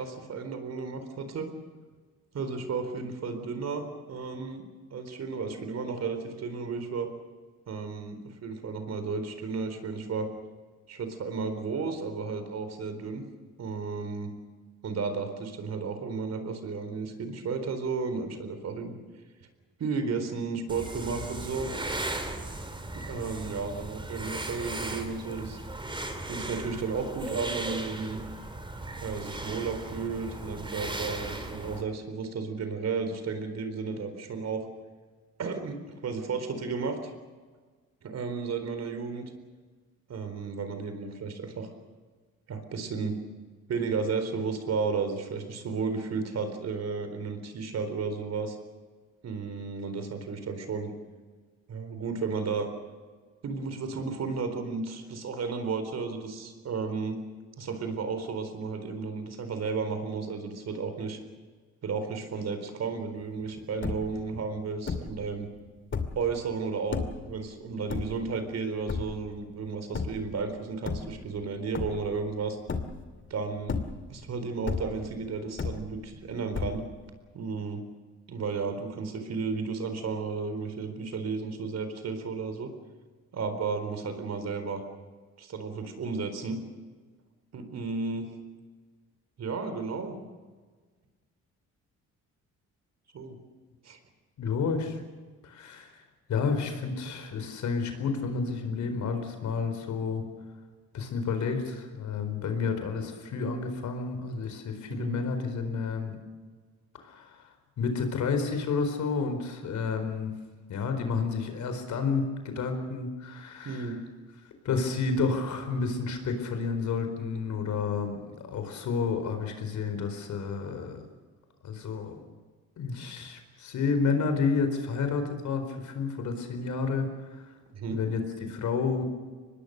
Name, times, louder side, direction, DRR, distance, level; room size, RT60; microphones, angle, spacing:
voice 1, 0.0-1.5 2.3-4.6 4.9-7.1 7.7-10.3 10.9-13.2 13.6-14.3 14.8-18.9 19.8-21.7 22.9-25.6 26.3-28.2 29.0-34.7 35.4-37.1 38.0-39.2 40.1-41.7 42.5-43.2 43.7-48.6 49.2-50.9 51.7-52.7 53.4-57.2 57.6-61.2 61.8-65.5 66.2-67.0 67.3-72.6 73.3-73.8 74.1-76.8 77.3-77.9 78.3-82.7 83.3-84.8 85.4-86.6 87.5-88.3 89.4-90.2 93.1-93.4 93.8-94.0 105.0-105.2 113.6-114.0 127.7-128.0, right 4 dB, 60° right, 8 dB, 4.2 m, -33 dB
Sniffing flowers, 20.7-31.8, right 2 dB, 15° right, 3.2 m, -37 dB
sound 1, 63.4-63.5 63.6-64.3 64.9-65.3 65.8-66.3 66.9-67.3 67.9-68.5 68.9-69.3 69.9-70.3 70.7-71.4 71.7-72.3 72.7-73.2 73.6-74.2 74.7-75.1 75.6-76.2 76.5-77.1, left 5 dB, 40° left, 2.5 m, -33 dB
voice 2, 94.4-95.0 95.4-96.0 96.3-100.2 100.9-106.2 107.0-110.3 110.7-113.9 114.6-121.0 121.6-122.2 122.8-127.4 127.9-129.0, left 5 dB, 70° left, 7 dB, 4.5 m, -30 dB
24.0 x 20.0 x 6.7 m, 1.5 s
cardioid pair, 90°, 30 cm